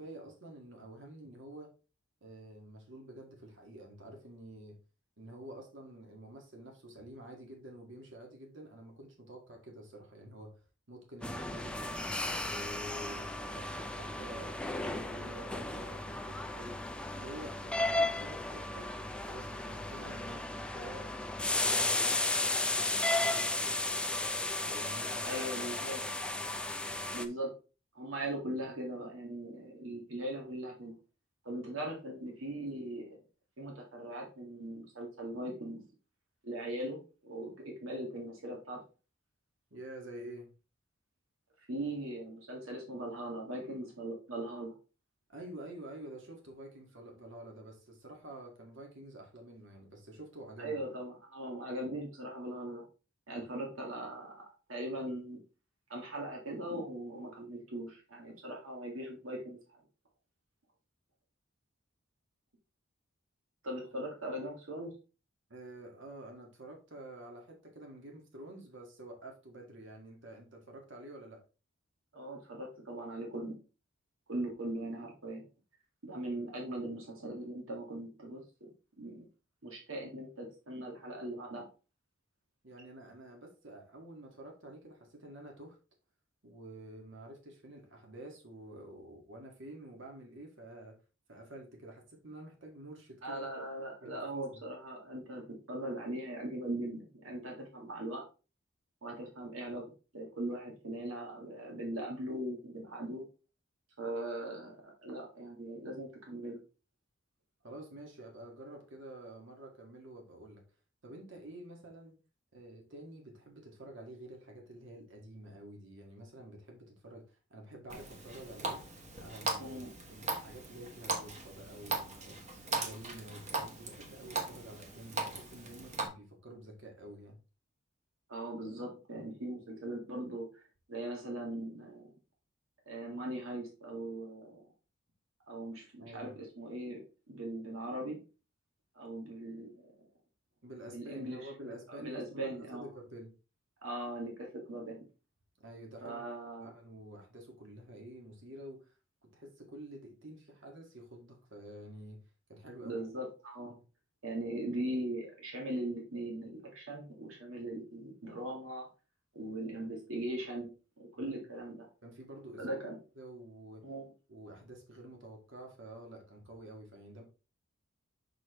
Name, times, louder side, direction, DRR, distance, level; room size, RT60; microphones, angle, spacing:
voice 1, 0.0-1.7 2.2-4.8 5.2-10.5 10.9-12.0 12.4-16.8 17.2-18.9 19.2-21.1 21.4-22.3 22.7-24.1 24.6-25.4 26.0-26.2 39.7-40.5 45.3-50.8 65.5-71.4 82.6-85.8 86.4-90.9 91.3-93.4 94.0-94.6 107.6-110.6 111.0-112.2 112.5-118.8 119.2-119.8 120.1-122.4 122.7-127.4 136.0-136.3 140.6-143.3 145.6-146.2 146.6-149.0 149.3-152.2 152.5-153.0 153.7-153.8 161.2-161.4 162.0-162.8 163.2-163.9 164.3-167.2, right 1 dB, 65° right, 1 dB, 1.8 m, -49 dB
sound 1, 11.2-27.3, left 2 dB, 5° left, 0.5 m, -34 dB
voice 2, 25.2-26.0 27.1-27.5 27.9-30.9 31.4-33.2 33.6-35.8 36.4-37.5 37.8-38.8 41.7-44.7 50.6-52.8 53.3-54.4 54.7-55.4 55.9-59.8 63.6-64.9 72.1-73.5 74.3-75.4 76.0-78.7 79.0-79.3 79.6-81.7 93.2-98.2 99.0-99.8 100.1-103.2 104.0-106.6 119.6-119.9 128.3-130.6 130.9-132.1 132.9-134.6 135.5-138.2 139.0-139.9 140.9-141.4 141.6-142.9 143.8-145.0 146.0-146.7 152.8-153.7 154.2-158.9 159.3-160.7 161.0-161.8 162.6-163.0 163.8-164.1, right 1 dB, 80° right, 0 dB, 1.9 m, -40 dB
Water tap faucet, 117.9-126.1, right 3 dB, 35° right, 1.3 m, -39 dB
6.2 x 6.1 x 3.1 m, 0.32 s
head